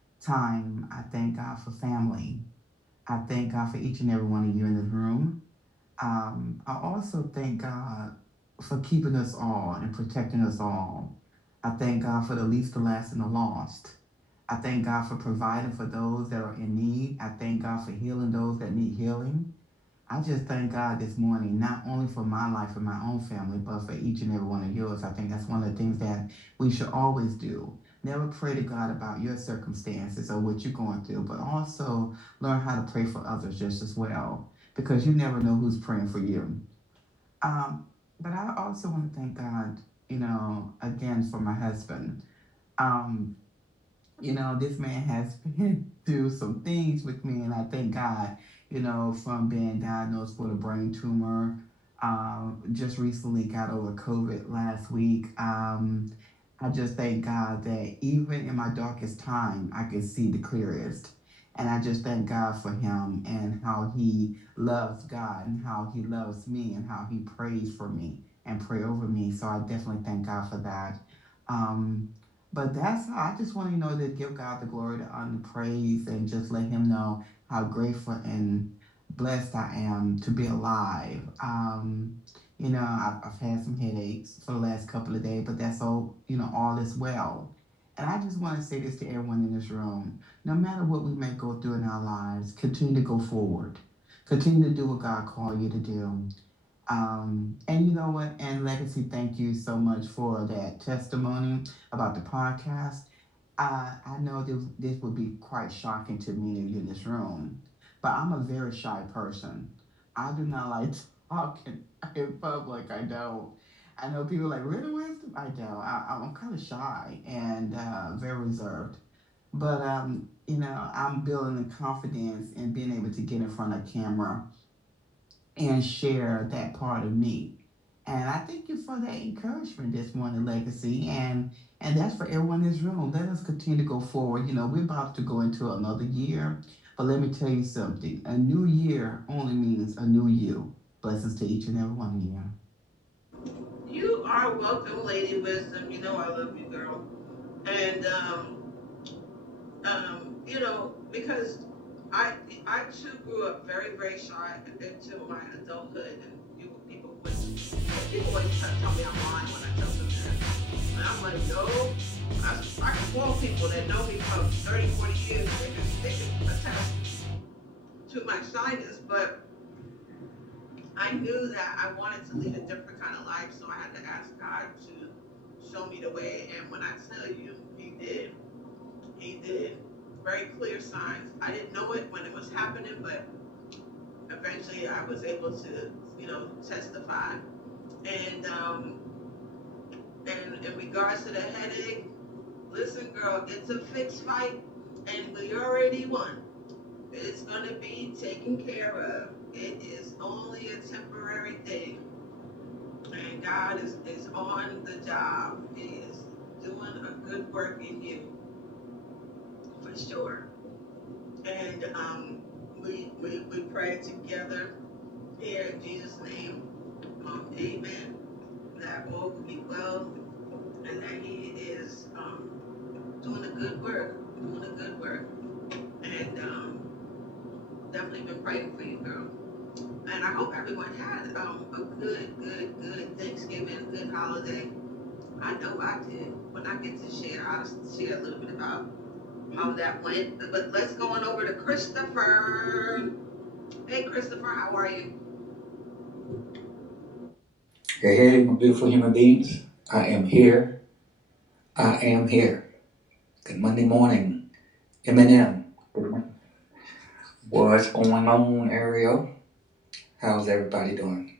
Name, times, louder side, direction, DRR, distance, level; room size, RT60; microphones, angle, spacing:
voice 1, 0.2-2.4 3.1-5.3 6.0-8.1 8.6-11.1 11.6-13.9 14.5-19.5 20.1-34.4 34.8-36.6 37.4-37.8 38.2-39.7 40.1-42.2 42.8-43.3 44.2-45.8 46.1-51.5 52.0-56.3 56.6-61.0 61.3-68.2 68.5-71.0 71.5-72.0 72.5-78.6 79.2-87.5 88.0-93.7 94.1-96.3 96.9-103.0 103.6-109.7 110.1-111.0 111.3-111.8 112.1-118.9 119.5-120.2 120.5-124.4 125.6-127.5 128.0-140.7 141.0-142.5, equal, 5° right, -1 dB, 0.4 m, -30 dB
voice 2, 143.3-247.3, left 2 dB, 85° left, 0 dB, 0.9 m, -34 dB
sound 1, 157.2-167.3, equal, 85° right, 0.8 m, -30 dB
voice 3, 248.0-249.6 249.9-250.6 251.8-252.6 253.4-254.4 255.0-255.6 255.9-256.2 256.8-259.2 260.2-261.2, right 1 dB, 25° right, -2 dB, 1.0 m, -20 dB
4.2 x 2.1 x 2.3 m, 0.42 s
head